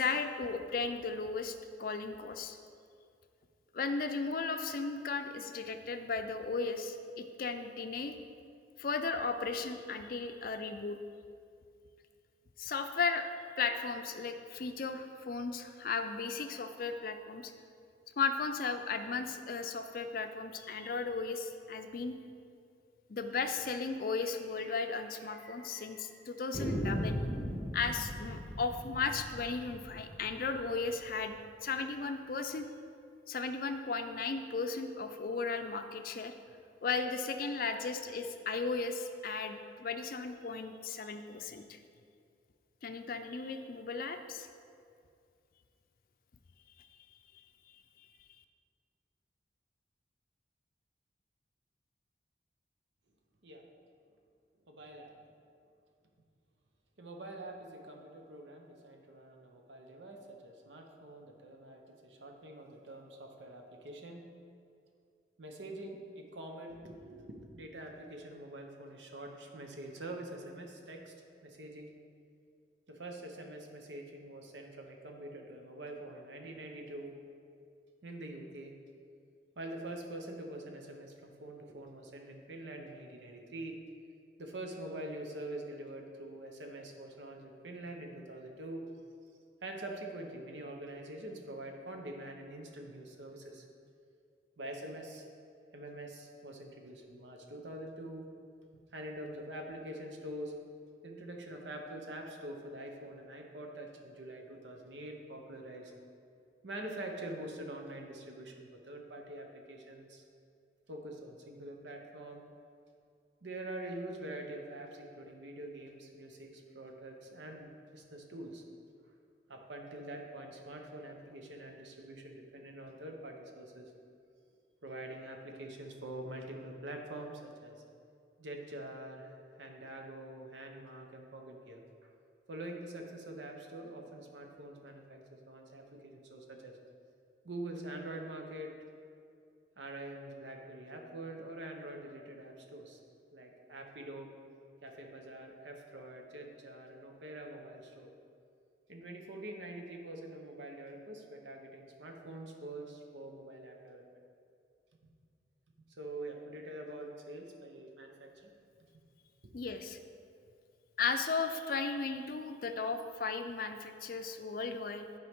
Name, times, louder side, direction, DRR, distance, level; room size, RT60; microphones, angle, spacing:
voice 1, 0.0-2.6 3.7-8.1 8.8-11.0 12.6-13.3 13.6-17.5 18.2-22.1 23.1-27.2 27.7-31.4 31.6-32.7 33.3-36.3 36.8-41.8 42.8-44.5 159.5-160.0 161.0-165.1, left 4 dB, 50° left, 8 dB, 0.4 m, -35 dB
sound 1, 23.8-23.9 24.2-24.3 24.6-24.7 25.3-25.8 26.5-31.3, equal, 5° left, 1.0 m, -39 dB
voice 2, 54.7-55.1 57.0-64.3 65.4-71.1 71.4-71.9 72.9-77.1 78.0-78.7 79.6-83.8 84.4-88.8 89.6-93.7 94.6-95.2 95.7-98.3 98.9-100.5 101.0-105.9 106.6-110.2 110.9-112.4 113.4-118.6 119.5-123.9 124.8-127.8 128.4-131.8 132.5-136.7 137.4-138.7 139.8-143.0 143.3-144.3 144.8-148.1 148.9-154.0 156.0-158.5 159.4-159.5, right 1 dB, 85° right, 2 dB, 0.9 m, -45 dB
11.0 x 4.6 x 3.6 m, 2.3 s
head